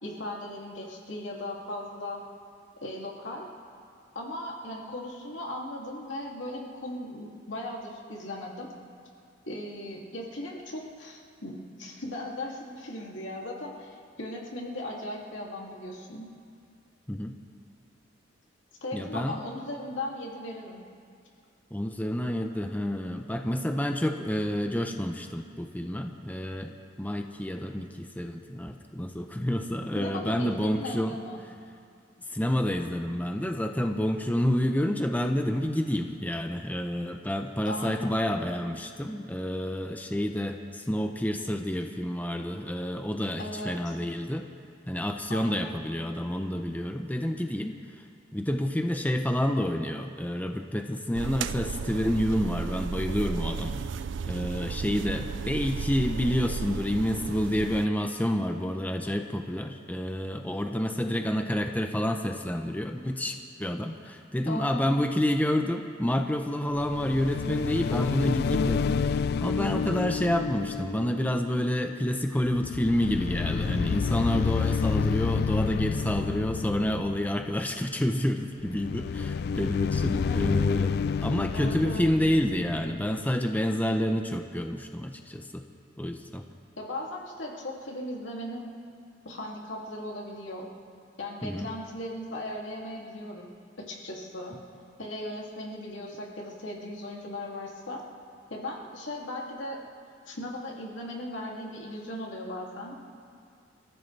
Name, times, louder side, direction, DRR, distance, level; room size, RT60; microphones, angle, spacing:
voice 1, 0.0-2.2 2.8-3.5 4.1-8.7 9.4-16.3 18.8-20.8 30.0-31.4 37.7-38.2 43.4-44.0 45.3-45.7 54.9-55.6 64.5-65.0 80.1-80.8 81.5-82.0 86.8-88.7 89.2-90.7 91.2-93.4 93.8-94.6 95.0-98.0 98.5-99.8 100.3-103.1, left 1 dB, 85° left, -2 dB, 2.7 m, -38 dB
voice 2, 18.9-19.4 21.7-31.1 32.3-44.5 44.9-48.0 48.3-53.9 54.3-80.9 81.2-85.7 86.0-86.5 91.4-91.7, equal, 10° left, 4 dB, 0.7 m, -29 dB
sound 1, 51.1-57.9, right 5 dB, 70° right, 0.4 m, -34 dB
sound 2, 66.8-72.1 72.4-77.6 78.6-83.4, left 5 dB, 60° left, 0.3 m, -29 dB
29.0 x 14.5 x 3.4 m, 2.3 s
head